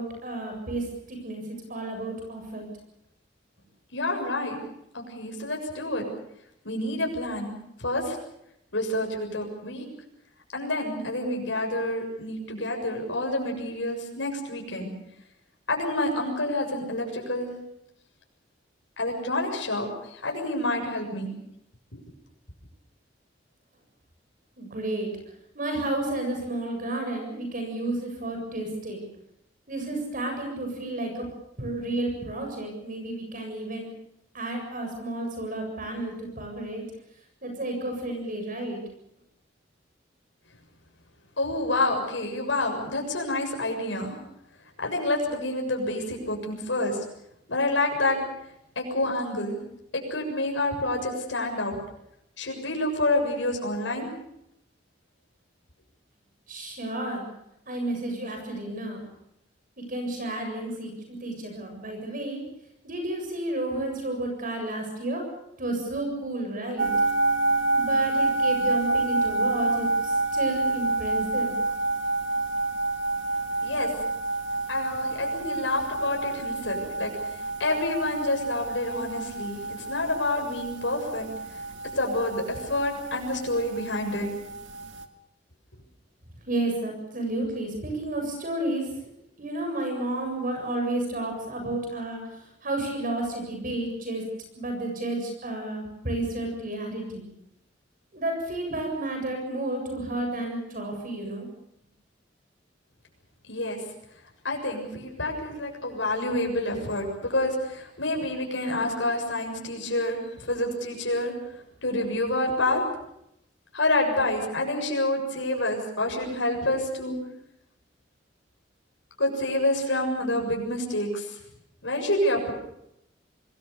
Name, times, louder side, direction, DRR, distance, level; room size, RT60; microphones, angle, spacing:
voice 1, 0.0-2.7 24.6-25.1 25.5-29.0 29.7-31.3 31.6-33.9 34.3-36.8 37.4-38.8 56.5-57.3 57.7-59.0 59.8-62.4 62.8-65.2 65.6-66.9 67.7-71.6 86.5-88.9 89.4-94.2 94.6-97.3 98.1-101.5, right 1 dB, 50° right, 3 dB, 7.7 m, -31 dB
voice 2, 3.9-4.6 4.9-6.1 6.6-7.5 7.8-8.2 8.7-9.8 10.5-14.9 15.7-17.5 19.0-21.3 21.9-22.0 41.4-44.2 44.8-47.0 47.5-48.2 48.8-49.6 49.9-51.8 52.4-54.1 73.6-73.9 74.7-81.6 81.9-84.3 103.5-103.8 104.4-111.3 111.8-112.8 113.7-117.1 119.2-121.4 121.8-122.5, left 1 dB, 85° left, 2 dB, 7.0 m, -28 dB
sound 1, 66.8-85.1, right 2 dB, 85° right, 2.1 m, -28 dB
26.0 x 20.5 x 6.9 m, 0.78 s
head